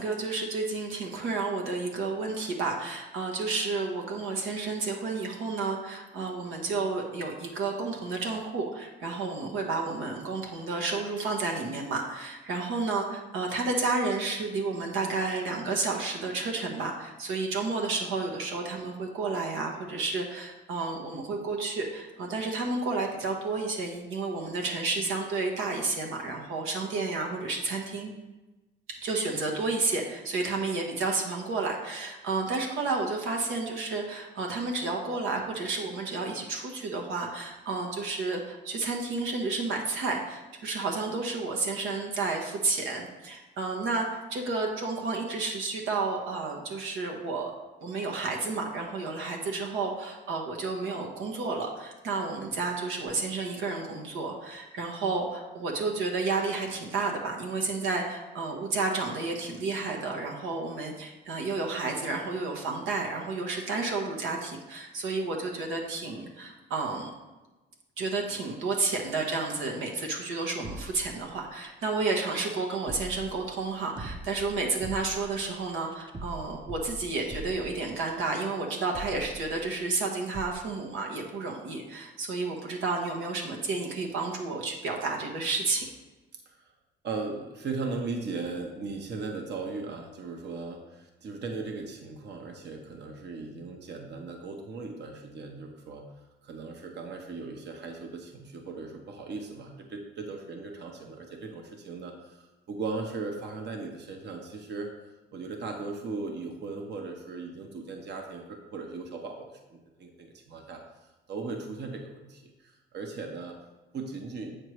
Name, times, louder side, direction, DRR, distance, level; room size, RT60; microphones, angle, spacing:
voice 1, 0.0-28.1 29.0-47.5 47.8-67.1 68.0-85.8, right 3 dB, 90° right, 1 dB, 1.2 m, -31 dB
sound 1, 70.6-71.7 72.3-73.6 74.0-78.1 78.9-80.1 80.3-80.5, right 1 dB, 25° right, 0.7 m, -43 dB
voice 2, 87.0-96.1 96.4-104.9 105.3-110.8 111.3-113.5 113.9-114.6, right 3 dB, 60° right, 2 dB, 1.0 m, -38 dB
7.7 x 6.5 x 3.1 m, 1.1 s
cardioid pair, 90°, 20 cm